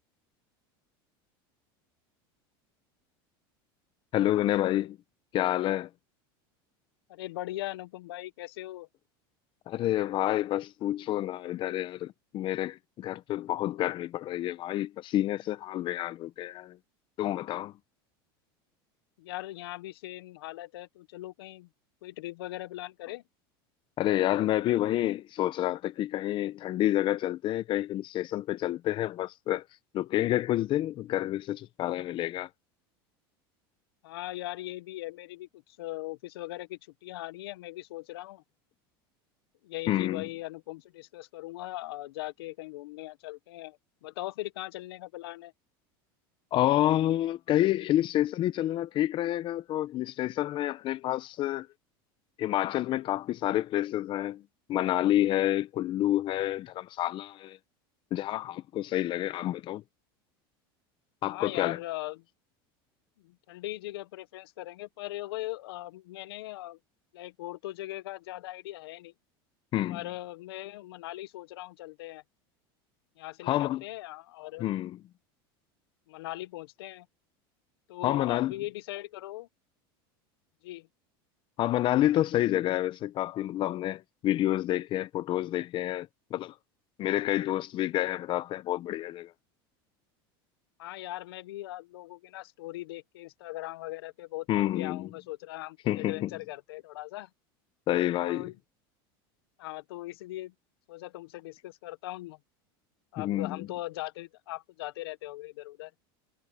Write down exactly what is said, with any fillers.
Hello विनय भाई, क्या हाल है। अरे बढ़िया अनुपम भाई, कैसे हो? अरे भाई बस पूछो ना, इधर यार मेरे घर पे बहुत गर्मी पड़ रही है भाई, पसीने से हाल बेहाल हो गया है। तुम बताओ। यार यहाँ भी सेम हालत है, तो चलो कहीं कोई ट्रिप वगैरह प्लान करें। अरे यार मैं भी वही सोच रहा था कि कहीं ठंडी जगह चलते हैं, कहीं हिल स्टेशन पे चलते हैं, मस्त रुकेंगे कुछ दिन, गर्मी से छुटकारा मिलेगा। हाँ यार, ये भी है, मेरी भी कुछ ऑफिस वगैरह की छुट्टियां आ रही हैं, मैं भी सोच रहा हूँ यही कि हम्म। भाई अनुपम से डिस्कस करूंगा, अ, जाके कहीं घूमने यहाँ चलते हैं। बताओ फिर कहाँ चलने का प्लान है? और कहीं हिल स्टेशन ही चलना ठीक रहेगा, तो हिल स्टेशन में अपने पास हिमाचल में काफी सारे प्लेसेस हैं। मनाली है, कुल्लू है, धर्मशाला है। जहाँ आपको सही लगे आप बताओ, हाँ आपको क्या यार, लगे। अ, ठंडी जगह प्रेफरेंस करेंगे, पर वो अ, मैंने लाइक और तो जगह का ज़्यादा आइडिया है नहीं। पर हम्म। अ, मैं मनाली सोच रहा हूँ, चलते हैं, यहाँ से हाँ निकलते मन, हैं और हम्म। मनाली पहुंचते हैं। हाँ तो आप ये मनाली। डिसाइड करो। जी। हाँ मनाली तो सही जगह है वैसे, काफी मतलब हमने वीडियोस देखे हैं, फोटोज देखे हैं, मतलब मेरे कई दोस्त भी गए हैं, बताते हैं बहुत बढ़िया जगह। हाँ यार, मैं भी आप लोगों की ना स्टोरी देख के इंस्टाग्राम वगैरह पे बहुत थक गया हूँ। हम्म। मैं सोच रहा हम खुद एडवेंचर करते हैं थोड़ा सा। सही भाई। तो हाँ, तो इसलिए सोचा तुमसे डिस्कस करता हूँ। अब हम हम्म। तो जाते आप तो जाते रहते होगे इधर उधर।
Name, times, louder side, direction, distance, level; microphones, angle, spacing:
voice 1, 4.1-5.0 5.3-5.9 9.7-16.8 17.2-17.7 24.0-29.6 29.9-32.5 39.9-40.2 46.5-51.7 52.4-54.4 54.7-57.6 58.1-59.8 61.2-61.8 69.7-70.0 73.5-73.8 74.6-75.0 78.0-78.5 81.6-86.5 87.0-89.3 94.5-95.1 95.9-96.3 97.9-98.5 103.2-103.7, left 13 dB, 40° left, 0.9 m, -28 dB
voice 2, 7.1-8.9 19.2-21.7 22.0-23.2 34.0-38.4 39.6-45.5 61.3-62.2 63.2-66.8 67.1-69.1 69.9-72.2 73.2-74.7 76.1-77.1 77.9-79.5 80.6-80.9 90.8-97.3 98.1-98.5 99.6-100.5 100.9-102.4 103.1-105.9, left 17 dB, 85° left, 0.6 m, -40 dB
supercardioid pair, 120°, 12 cm